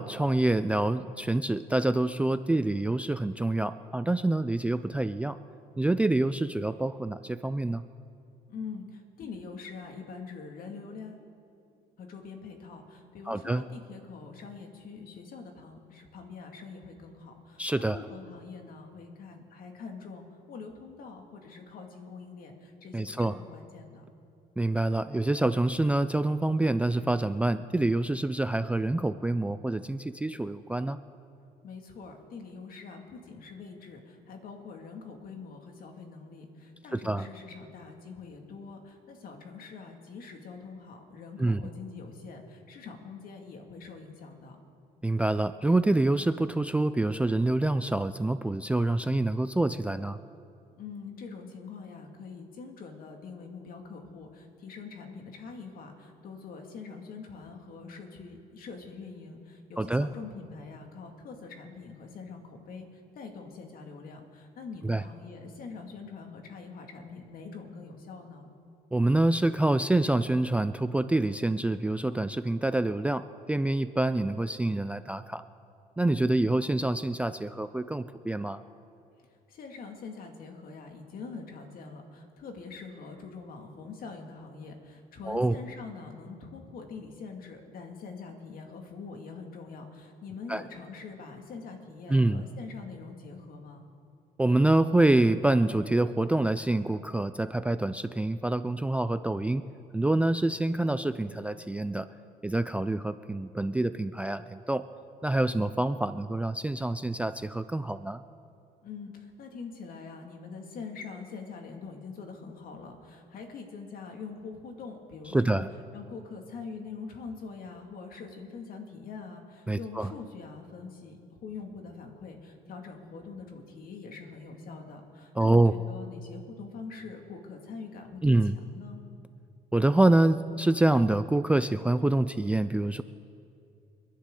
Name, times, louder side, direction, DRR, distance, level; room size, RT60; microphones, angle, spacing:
voice 1, 0.0-5.4 5.8-7.8 13.3-13.6 17.6-18.0 22.9-23.4 24.6-31.0 36.9-37.3 41.4-41.6 45.0-50.2 59.8-60.1 64.8-65.0 68.9-75.4 76.0-78.6 85.3-85.6 90.5-90.6 92.1-92.4 94.4-99.6 99.9-102.1 102.4-104.8 105.2-108.2 115.3-115.7 119.7-120.1 125.4-125.7 128.2-128.5 129.7-133.0, right 2 dB, 10° right, 13 dB, 0.3 m, -26 dB
voice 2, 8.5-11.3 12.0-24.0 31.6-44.6 50.8-68.5 79.5-93.9 108.8-115.6 115.9-129.0, left 4 dB, 60° left, 3 dB, 2.2 m, -44 dB
29.5 x 10.5 x 3.9 m, 2.4 s
cardioid pair, 110°, 17 cm